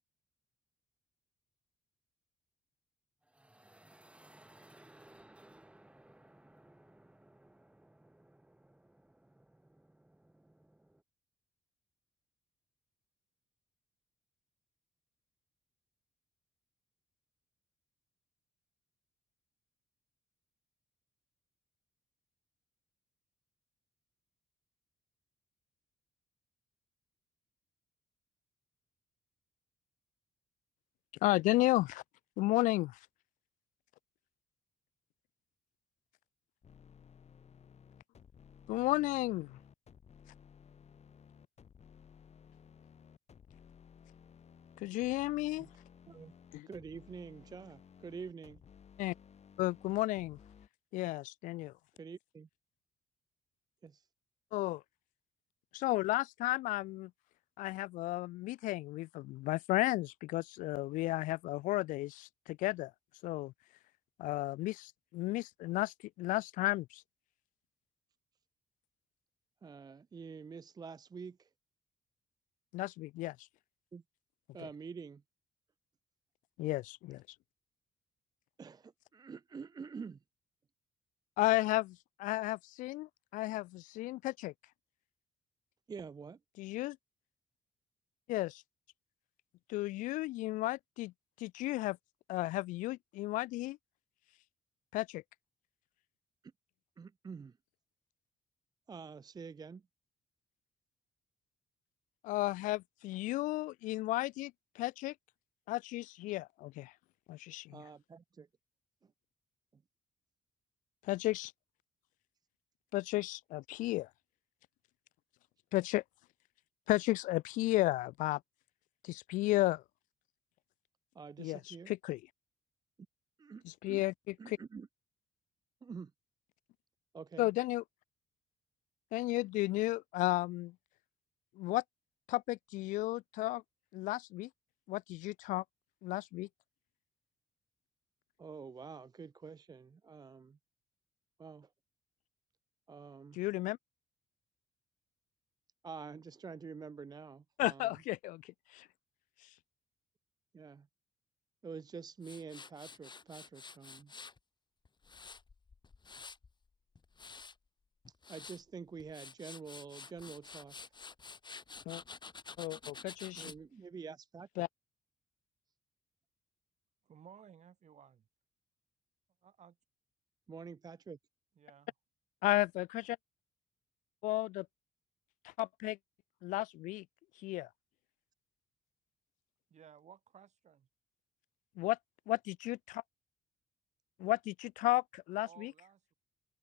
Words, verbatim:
Hi, Daniel. Good morning. Good morning. Could you hear me? Good evening, Ja. Good evening. Yeah. Uh, good morning. Yes, Daniel. Good evening. Yes. Oh, so last time I'm I have a meeting with uh, my friends because uh, we are have a holidays together. So uh, miss miss last last times. Uh, you missed last week Last week, yes. Okay. uh, meeting. Yes, yes. I have I have seen I have seen Patrick. Yeah, what? Do you? Yes. Do you invite? Did Did you have? Uh, have you invited him, Patrick? uh, say again. Uh, have you invited Patrick? Archie's here. Okay, Archie's here. Uh, Patrick. Patrick's Patrick's appear. Patrick Patrick's appear, but disappear. Uh, disappear. Yes, quickly. Disappear quick, quick. Okay. So then you, then you do you um, what topic do you talk last week? What did you talk last week? Oh wow, good question. Um, wow. Um, do you remember? Uh, I'm just trying to remember now. Um, okay, okay. Yeah, it was just me and Patrick. Patrick. Um, I just think we had general general talk. Oh, oh, oh Patrick. Maybe, maybe ask Patrick. Good morning, everyone. Uh, uh, Morning, Patrick. Yeah. I have a question for the topic last week here. Yeah, what question? What What did you talk? What did you talk last oh, week? Last,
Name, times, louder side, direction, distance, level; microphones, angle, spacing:
sound 1, 3.2-11.0, right 1 dB, 10° right, 1.5 m, -61 dB
voice 1, 31.2-32.0 32.4-33.0 38.7-39.6 44.8-45.7 46.5-46.7 49.0-49.1 49.6-50.4 50.9-51.7 54.5-54.8 55.7-57.1 57.6-62.9 63.2-63.5 64.2-67.0 72.7-73.4 74.6-74.7 76.6-77.2 81.4-84.5 86.6-87.0 88.3-88.6 89.7-91.1 91.4-92.0 92.3-93.8 94.9-95.2 102.2-105.1 105.7-106.9 107.3-107.8 111.0-111.5 112.9-114.1 115.7-116.0 116.9-118.4 119.0-119.8 121.4-122.2 123.6-124.6 127.4-127.8 129.1-130.7 131.6-131.8 132.3-133.6 133.9-134.5 134.9-135.6 136.0-136.5 143.3-143.8 147.6-148.9 161.9-162.0 162.6-163.5 164.6-164.7 172.4-173.2 174.2-174.7 175.4-176.0 176.4-177.0 177.4-177.7 181.8-182.0 182.3-183.0 184.2-185.7, left 18 dB, 80° left, 0.4 m, -33 dB
sound 2, 36.6-50.7, left 7 dB, 55° left, 4.6 m, -58 dB
voice 2, 46.7-48.6 52.0-52.5 53.8-54.1 69.6-71.5 73.9-74.0 74.5-75.2 78.6-80.2 85.9-86.4 97.0-97.5 98.9-99.8 107.7-108.5 121.2-121.9 123.4-124.0 124.4-124.9 125.8-126.1 127.1-127.5 138.4-140.6 141.4-141.7 142.9-143.4 145.8-147.9 150.5-150.9 151.6-154.1 158.3-160.9 163.4-164.5 170.5-171.2, right 5 dB, 30° right, 0.4 m, -47 dB
Tools, 152.2-154.4 154.8-156.5 156.9-157.5 158.0-158.6 159.0-163.6, left 4 dB, 35° left, 1.8 m, -50 dB
voice 3, 167.0-168.3 169.4-169.8 171.6-171.9 179.7-180.9 185.4-186.1, right 8 dB, 60° right, 6.9 m, -58 dB
supercardioid pair, 55°, 13 cm